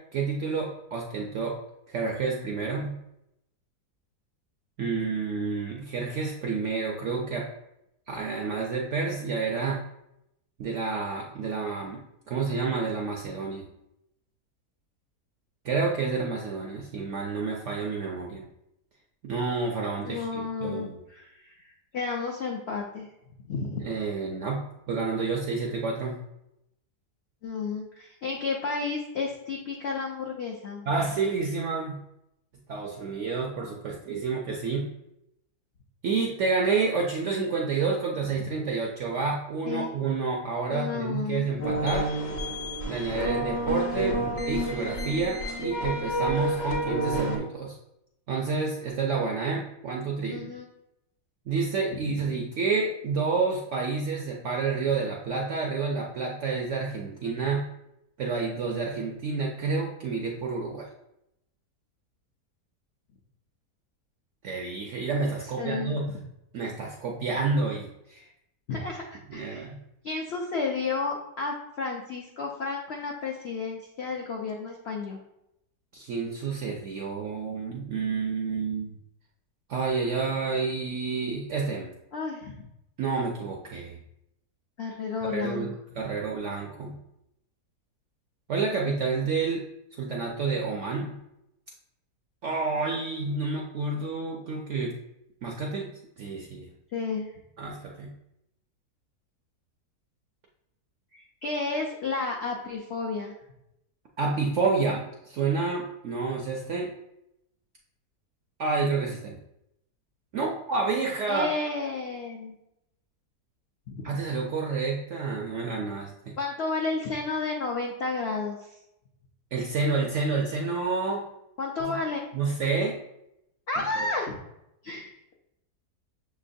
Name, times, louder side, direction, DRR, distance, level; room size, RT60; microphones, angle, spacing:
voice 1, 0.0-1.6 1.9-3.0 4.8-7.5 8.1-9.8 10.6-13.7 15.6-18.5 19.2-21.0 23.8-26.2 30.9-32.0 32.7-34.9 36.0-42.1 42.8-44.2 44.5-47.8 48.3-50.4 51.5-57.7 58.2-60.9 64.4-66.1 66.5-68.3 69.3-69.8 75.9-79.0 79.7-81.9 83.0-84.0 85.3-87.0 88.5-89.6 90.0-91.2 92.4-95.0 95.4-96.7 97.6-98.1 104.2-106.9 108.6-109.4 110.3-111.5 114.0-116.4 119.5-121.2 122.3-123.0 123.8-124.1, right 4 dB, 70° right, 0 dB, 0.7 m, -29 dB
voice 2, 20.0-21.7 21.9-23.1 23.4-23.9 27.4-30.9 39.6-39.9 40.7-41.8 44.0-44.4 50.3-50.7 51.9-52.2 65.6-66.2 68.7-69.7 70.0-75.2 82.1-82.7 84.8-85.7 96.9-97.4 101.1-103.3 111.3-112.6 113.9-114.2 116.4-118.8 121.6-122.2 123.7-124.4 124.8-125.3, left 4 dB, 80° left, 0 dB, 0.5 m, -32 dB
sound 1, 41.6-47.4, right 1 dB, 50° left, 0.8 m, -29 dB
6.3 x 3.0 x 2.5 m, 0.82 s
omnidirectional pair, 1.7 m